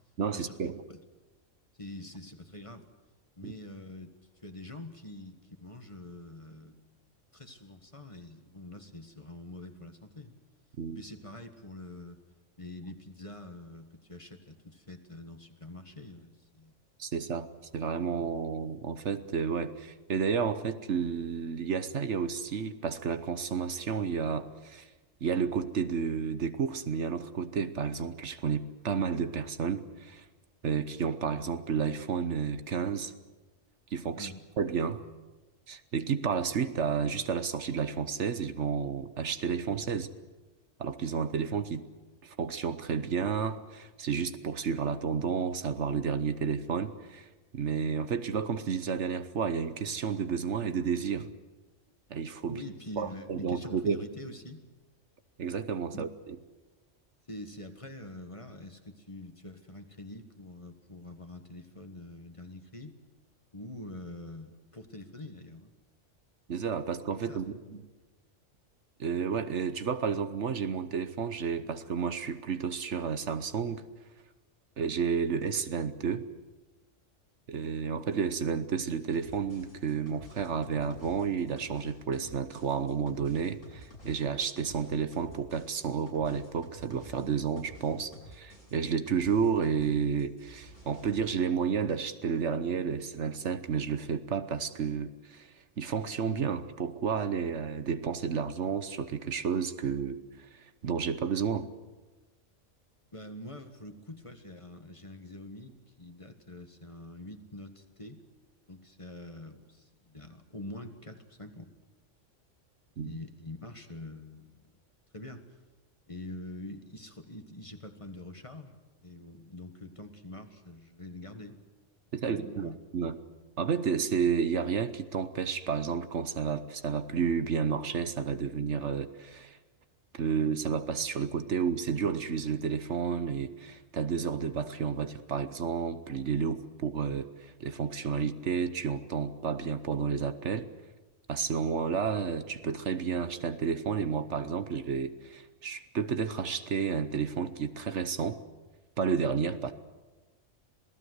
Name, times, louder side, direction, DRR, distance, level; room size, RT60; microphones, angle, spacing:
voice 1, 0.2-0.8 10.8-11.0 17.0-17.5 17.7-24.9 25.2-30.2 30.6-33.1 33.9-34.3 34.6-35.0 35.7-40.1 40.8-41.8 42.2-47.3 47.5-51.3 52.1-52.6 53.0-54.0 55.4-56.1 66.5-67.8 69.0-73.8 74.8-76.2 77.5-95.5 95.8-100.2 100.8-101.7 113.0-113.1 122.1-123.2 123.6-129.6 130.1-140.7 141.3-148.4 149.0-149.7, right 6 dB, 65° right, 11 dB, 1.3 m, -31 dB
voice 2, 1.7-2.9 3.4-4.1 4.4-6.8 7.3-10.4 10.9-12.2 12.6-16.8 34.1-34.4 52.5-54.6 55.9-56.1 57.3-63.0 63.5-65.7 67.2-67.4 103.1-108.2 108.7-111.7 113.0-114.6 115.1-115.6 116.1-121.6 122.2-122.8, left 1 dB, 25° left, 7 dB, 1.7 m, -45 dB
sound 1, 79.1-89.9 90.2-91.1, equal, 80° left, 7.0 m, -51 dB
27.0 x 18.0 x 8.1 m, 1.2 s
omnidirectional pair, 1.3 m